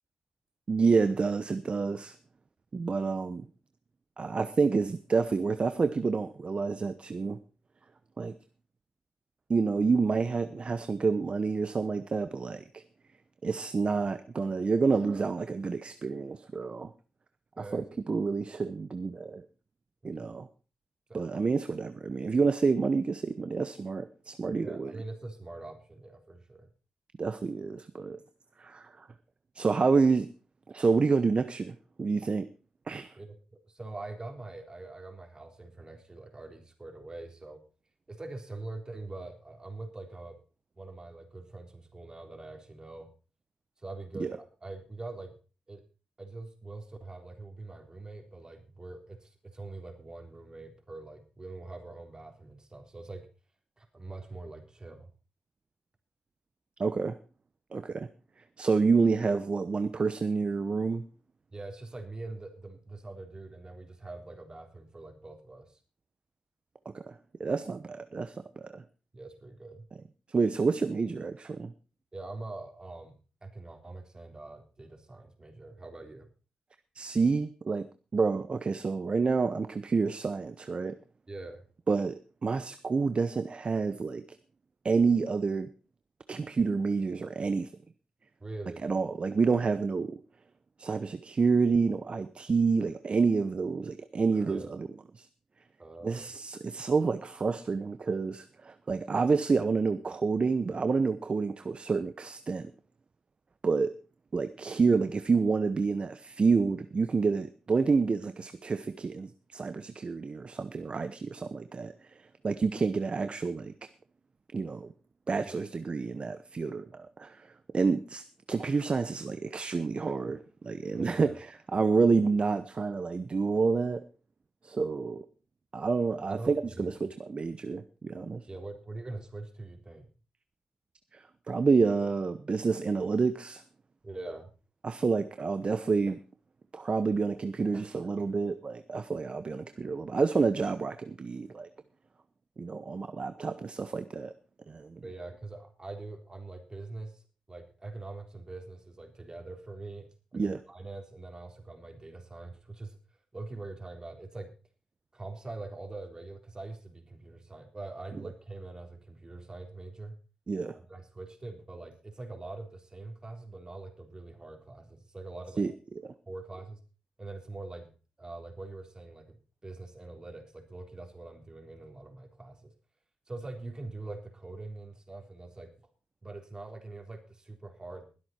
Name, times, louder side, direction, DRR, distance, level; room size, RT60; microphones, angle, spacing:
voice 1, 0.7-2.2 2.7-3.5 4.2-7.4 8.2-8.3 9.5-12.8 13.4-16.9 17.7-19.4 20.0-20.5 21.1-24.9 27.2-28.2 28.6-29.1 29.5-30.3 30.7-32.5 32.9-33.1 44.2-44.3 56.8-57.2 57.7-58.1 58.6-61.0 66.8-68.8 70.3-71.7 77.0-77.8 78.1-80.9 81.9-84.2 84.8-85.7 86.3-87.7 88.8-90.2 90.8-94.9 95.2-95.3 96.0-102.7 103.6-103.9 104.3-113.7 114.5-114.9 115.3-118.2 118.5-120.4 120.6-124.0 124.6-125.3 125.7-128.4 131.1-133.6 134.8-136.2 136.7-141.7 142.6-144.3 144.7-145.0 150.3-150.6 160.5-160.8 165.6-165.7 166.0-166.1, right 4 dB, 45° right, 11 dB, 0.9 m, -28 dB
voice 2, 20.0-20.4 21.1-21.2 24.6-26.7 33.2-37.6 38.1-40.4 40.8-43.1 43.8-45.4 45.7-45.8 46.2-53.3 53.8-55.1 57.7-57.9 61.5-65.8 69.1-69.9 72.1-76.3 81.3-81.6 88.4-88.8 94.5-94.7 95.8-96.3 115.4-115.6 120.9-121.3 126.2-126.9 128.5-130.1 134.0-134.5 145.0-147.2 147.5-153.0 153.3-154.5 155.1-160.2 160.7-165.6 166.3-166.8 167.2-167.9 168.2-169.4 169.6-172.7 173.3-175.7 176.2-178.1, right 2 dB, 30° right, 4 dB, 3.8 m, -43 dB
21.0 x 7.8 x 4.4 m, 0.35 s
supercardioid pair, 50°, 3 cm